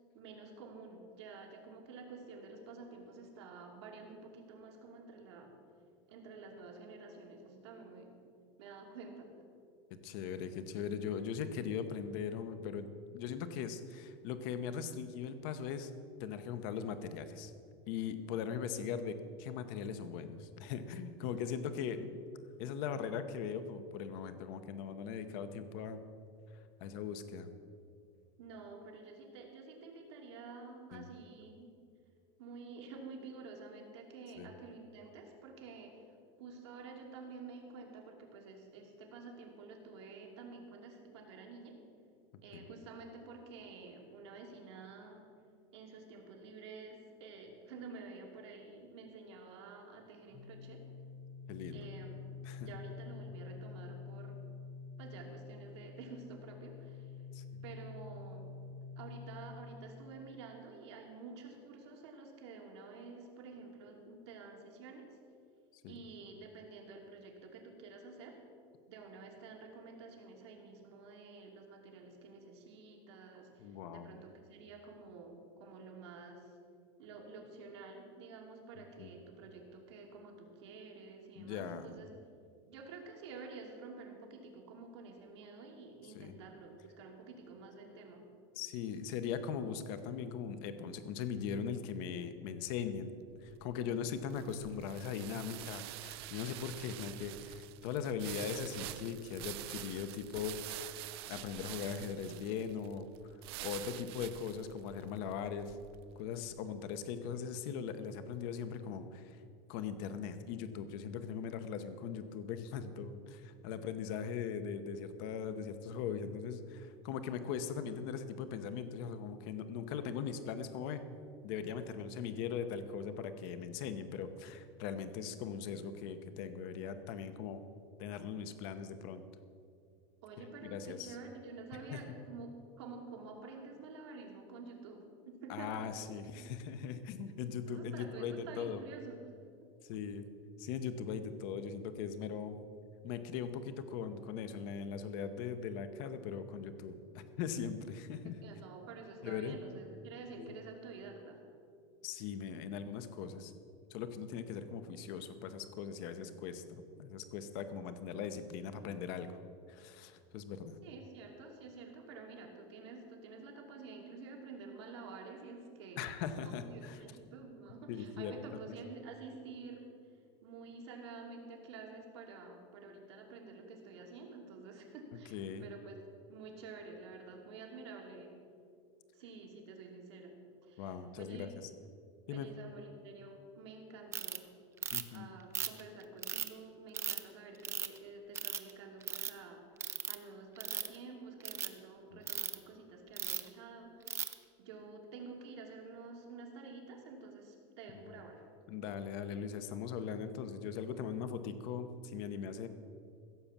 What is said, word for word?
menos común. Ya, ya como que la cuestión de los pasatiempos está variando un poquito más como entre la, entre las nuevas generaciones. Eso también me, me he dado cuenta. Qué chévere, qué chévere. Yo, yo sí he querido aprender, hombre, pero yo siento que es lo que me ha restringido el paso es tener que comprar los materiales y poderme investigar de qué materiales son buenos. Como que siento que esa es la barrera que veo por, por el momento, como que no, no le he dedicado tiempo a, a esa búsqueda. No, pero yo sí te, yo sí te invitaría Sí, así muy, muy vigorosamente a que, a que lo sí, intentes, porque justo ahora yo también me di cuenta, porque pues es- este pasatiempo lo tuve también cuando, es- cuando era niña, eh, ok. justamente porque una vecina en sus tiempos libres, eh, cuando me veía por ahí, me enseñaba a tejer en crochet. Qué lindo. Em, ya ahorita lo volví a retomar por, pues ya cuestiones de, de gusto propio, Sí. pero ahorita, ahorita estuve mirando y hay muchos cursos en los que de una vez, por ejemplo, te dan sesiones Sí. y dependiendo del proyecto que tú quieras hacer, de una vez te dan recomendaciones ahí mismo de los materiales que necesitas, de Wow. pronto qué sería como, como lo más, lo, lo opcional, digamos, para que tu proyecto quede como tú quieres y demás. Ya, Entonces, yo creo que sí deberías romper un poquitico como con ese miedo y sí. intentarlo, buscar un poquitico más del tema. Sí, sería como buscar también como un, epa, un se- un semillero en el que me, me enseñen. Como que yo no estoy tan acostumbrado a esa dinámica. Y no sé por qué, como que todas las habilidades así que, que haya adquirido, tipo aprender a jugar ajedrez bien o, o otro tipo de cosas como hacer malabares, cosas o montar skate, cosas de ese estilo, la- las he aprendido siempre como con internet y YouTube. Yo siento que tengo menos relación con YouTube en cuanto al aprendizaje de, de, de cierta- de ciertos hobbies. Entonces, como que me cuesta también tener ese tipo de pensamientos, ¿cierto? Como que no- nunca lo tengo en mis planes, como ve, debería meterme en un semillero de tal cosa para que me enseñen, pero realmente es como un sesgo que, que tengo. Debería también como tenerlo en mis planes de pronto. Oye, pero qué Gracias. chévere, yo no sabía cómo, cómo, cómo aprendes malabarismo con YouTube. Ah, sí. En Eso YouTube, en está, YouTube hay eso de está bien todo. curioso. Sí, sí, en YouTube hay de todo. Yo siento que es mero. Me crié un poquito con, con eso, en la, en la soledad de, de la casa, pero con YouTube. Siempre. Eh, No, pero eso está bien, o sea, Chévere. eso quiere decir que eres autodidacta. Sí, me, en algunas cosas. Solo que uno tiene que ser como juicioso para esas cosas y a veces cuesta. A veces cuesta como mantener la disciplina para aprender algo. Eso es verdad. Sí, es cierto, sí es cierto, pero mira, tú tienes, tú tienes la capacidad inclusive de aprender malabares y es que con videos de YouTube, ¿no? Sí, A mí me tocó cierto. sí as- asistir muy sagradamente a clases para, para ahorita aprender lo que estoy haciendo, entonces, Ok. pero pues muy chévere, la verdad, muy admirable, sí, sí te soy sincera. Wow, muchas Oye, gracias. oye Dime. Samuel, en serio, me encantó Ujú. a conversar contigo. Me encanta saber que eh, te estás dedicando pues a, a nuevos pasatiempos, que de pronto retomaste cositas que habías dejado. Yo tengo que ir a hacer unos, unas tareitas, entonces te dejo por ahora. Dale, dale, Luisa, estamos hablando entonces. Yo si algo te mando una fotico, si me animé a hacer.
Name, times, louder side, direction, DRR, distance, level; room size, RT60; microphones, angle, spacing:
voice 1, 0.1-5.5 6.1-8.1 8.6-9.3 28.4-31.7 32.4-36.0 36.4-41.8 42.4-45.2 45.7-50.8 51.7-52.3 52.6-54.4 55.0-57.1 57.6-58.5 59.0-65.1 65.9-68.4 68.9-76.5 77.0-82.1 82.7-88.2 130.2-136.0 136.4-136.5 137.6-139.3 139.6-139.7 148.2-151.4 160.8-166.1 166.4-169.9 170.4-176.0 176.3-178.4 179.1-180.3 180.6-181.5 182.3-184.5 185.1-189.6 190.1-194.2 194.6-198.4, right 4 dB, 85° right, 1 dB, 2.6 m, -50 dB
voice 2, 9.9-15.9 16.2-17.5 17.9-22.2 22.6-26.0 26.8-27.5 30.9-31.1 34.4-34.5 42.5-42.7 51.5-51.9 52.4-52.7 57.3-57.6 65.8-66.0 73.6-74.1 79.0-79.1 81.4-81.9 86.1-86.4 88.5-93.1 93.4-100.8 101.3-105.8 106.2-109.4 109.7-121.0 121.4-127.6 128.0-129.2 130.6-131.2 131.9-132.0 135.5-138.8 139.8-140.3 140.6-142.6 143.0-148.4 149.2-149.6 150.4-150.5 152.0-153.5 153.9-159.4 159.7-160.8 166.0-167.0 167.9-168.6 175.3-175.7 180.8-181.7 182.3-182.5 184.9-185.3 192.1-192.2 198.7-202.7, left 7 dB, 55° left, 10 dB, 1.0 m, -40 dB
sound 1, 50.3-60.1, left 4 dB, 90° left, 3.5 m, -48 dB
sound 2, 93.3-106.6, right 15 dB, 65° right, 0.6 m, -47 dB
Ratchet pawl, 184.1-184.4 184.8-185.2 185.5-186.5 186.9-187.2 187.6-188.0 188.3-188.7 189.0-189.3 189.8-190.1 190.6-191.0 191.4-191.7 192.3-192.5 193.2-193.5 194.1-194.3, right 8 dB, 20° right, 0.5 m, -36 dB
15.5 x 7.2 x 7.3 m, 2.3 s
supercardioid pair, 160°, 14 cm